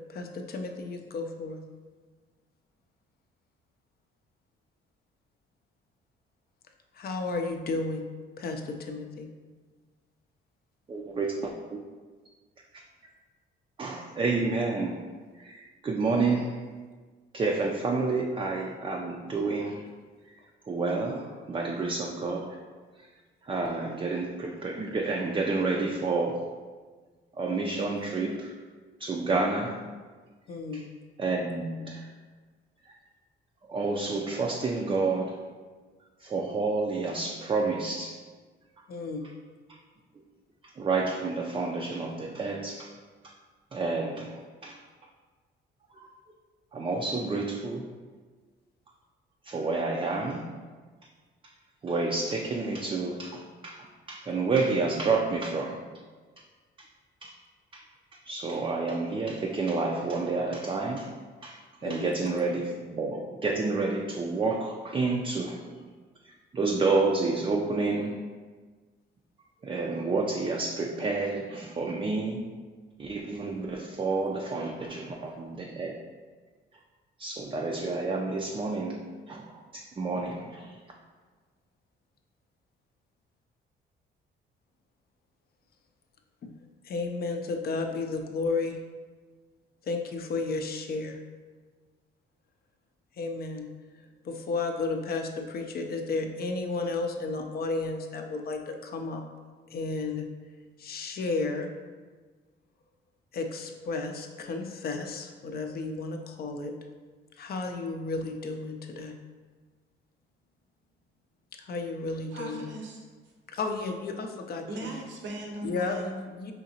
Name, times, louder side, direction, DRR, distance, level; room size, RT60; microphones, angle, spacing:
voice 1, 0.1-1.6 6.9-8.0 8.4-9.3 30.5-30.9 38.9-39.3 61.8-62.1 86.4-86.5 86.8-88.8 89.8-91.2 93.2-93.7 94.2-99.2 99.7-100.3 100.8-101.7 103.3-106.7 107.4-109.1 111.6-112.7 113.5-114.9 115.6-116.0 116.3-116.5, left 3 dB, 50° left, 4 dB, 0.5 m, -33 dB
voice 2, 10.9-11.3 13.8-14.9 15.3-16.6 17.3-19.8 20.3-20.4 20.7-22.5 23.4-26.4 27.4-28.6 29.0-29.8 30.7-30.8 31.2-32.1 32.8-33.0 33.7-35.4 36.2-38.2 39.7-39.8 40.8-42.9 43.2-43.3 43.7-44.8 45.9-46.1 46.7-47.9 49.4-50.5 51.8-55.8 56.8-56.9 57.2-57.3 57.7-57.8 58.3-61.1 61.4-65.9 66.2-68.2 69.6-72.5 73.0-76.0 77.2-80.8, right 3 dB, 25° right, 0 dB, 0.4 m, -29 dB
voice 3, 112.3-113.1 114.7-116.2, right 1 dB, 65° right, 1 dB, 0.8 m, -38 dB
5.0 x 2.8 x 2.8 m, 1.4 s
cardioid pair, 90°, 20 cm